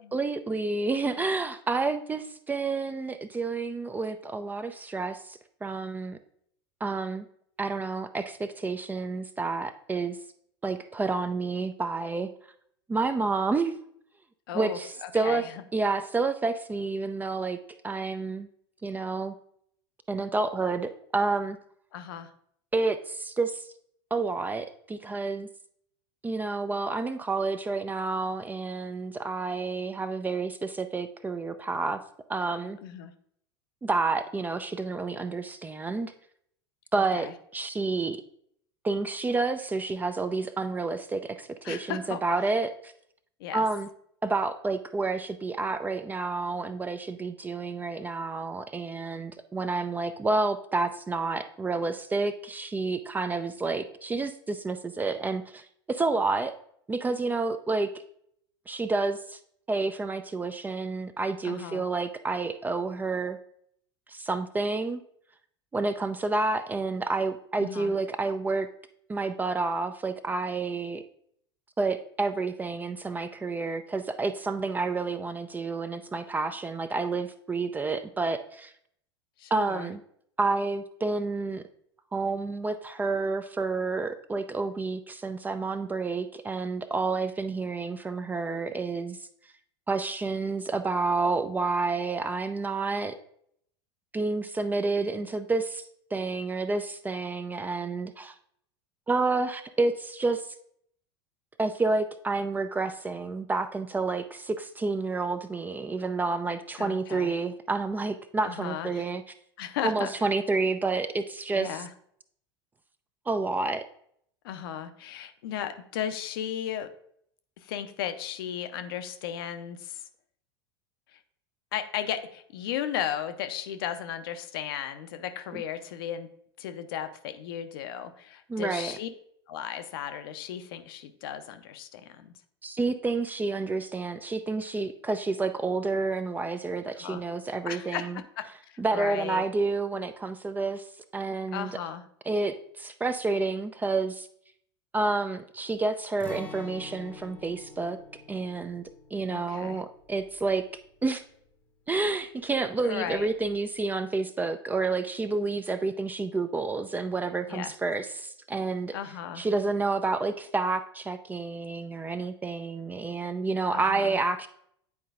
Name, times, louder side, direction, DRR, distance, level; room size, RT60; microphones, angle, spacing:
voice 1, 0.1-6.2 6.8-7.3 7.6-10.2 10.6-12.3 12.9-13.9 14.5-15.4 15.7-17.6 17.8-18.5 18.8-19.4 20.1-21.6 22.7-23.7 24.1-25.5 26.2-32.0 32.3-32.8 33.8-36.1 36.9-37.3 37.5-38.2 38.8-42.9 43.5-43.9 44.2-56.5 56.9-57.9 58.7-59.4 59.7-63.4 64.1-65.0 65.7-68.7 69.1-71.0 71.8-78.7 79.5-80.0 80.4-81.6 82.1-89.2 89.9-93.1 94.1-95.8 96.1-98.3 99.1-100.5 101.6-109.2 109.8-111.9 113.3-113.8 128.5-129.0 132.6-138.2 138.8-140.8 141.1-141.7 142.3-144.3 144.9-148.0 148.3-150.6 151.0-151.2 151.9-159.0 159.4-164.5, right 3 dB, 15° right, 10 dB, 0.4 m, -29 dB
voice 2, 14.5-15.6 21.9-22.3 32.8-33.1 37.1-37.3 41.6-42.2 43.4-43.6 61.4-61.8 67.6-67.9 79.4-79.9 106.8-107.3 108.4-109.1 109.6-110.1 111.5-111.9 114.4-116.9 117.6-120.0 121.7-126.3 126.6-129.1 129.5-132.3 137.0-137.2 137.7-139.5 141.5-142.0 149.3-149.8 152.8-153.3 157.5-157.7 158.9-159.5 163.7-164.2, left 9 dB, 60° left, 9 dB, 0.6 m, -35 dB
Acoustic guitar, 146.2-152.1 152.4-152.6 153.1-153.5, left 4 dB, 10° left, 0.8 m, -48 dB
9.3 x 4.5 x 2.4 m, 0.67 s
figure-of-eight pair, 80°, 14 cm